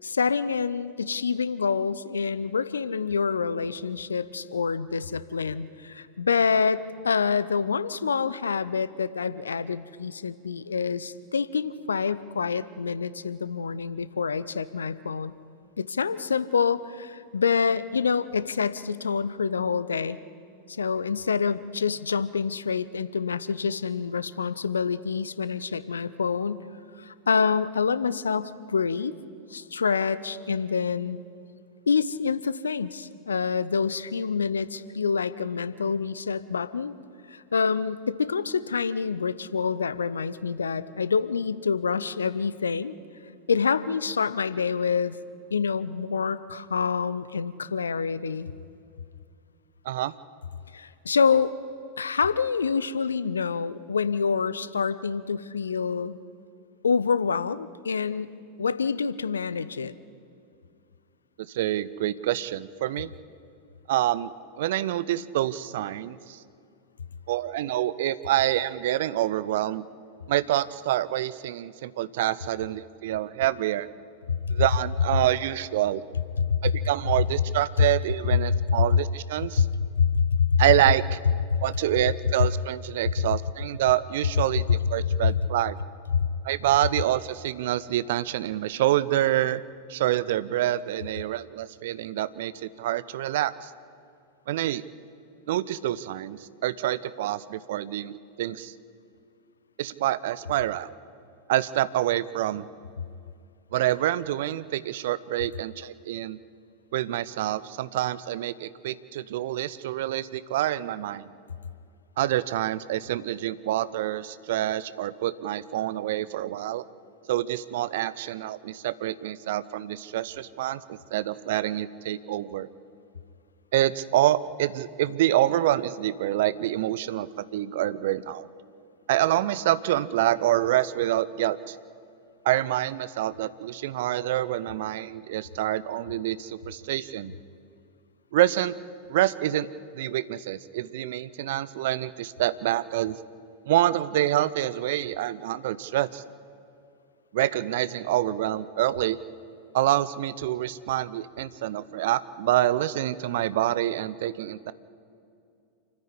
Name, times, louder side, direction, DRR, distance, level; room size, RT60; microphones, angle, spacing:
voice 1, 0.0-15.3 15.8-20.2 20.7-26.6 27.0-29.2 29.5-31.2 31.9-36.9 37.3-43.0 43.5-45.2 45.5-48.5 50.7-51.5 52.0-56.2 56.8-58.3 58.6-59.9 74.3-74.6 76.4-76.7 78.5-78.6 79.6-79.7 80.0-80.6 83.2-83.3 86.2-86.3, left 6 dB, 70° left, 15 dB, 0.7 m, -26 dB
voice 2, 61.5-63.1 63.9-66.4 67.3-69.8 70.3-73.9 74.5-76.0 76.6-79.7 80.6-81.2 81.6-85.8 86.4-89.6 89.9-93.7 94.5-94.8 95.5-98.7 99.8-100.9 101.5-102.7 103.7-106.4 106.9-111.2 112.2-116.8 117.3-122.7 123.7-128.5 129.1-131.8 132.4-137.3 138.3-138.8 139.1-139.7 139.9-143.2 143.7-146.2 147.3-149.2 149.7-154.7, right 13 dB, 55° right, 17 dB, 0.6 m, -26 dB
28.0 x 9.9 x 9.9 m, 2.5 s
figure-of-eight pair, 90°, 0 cm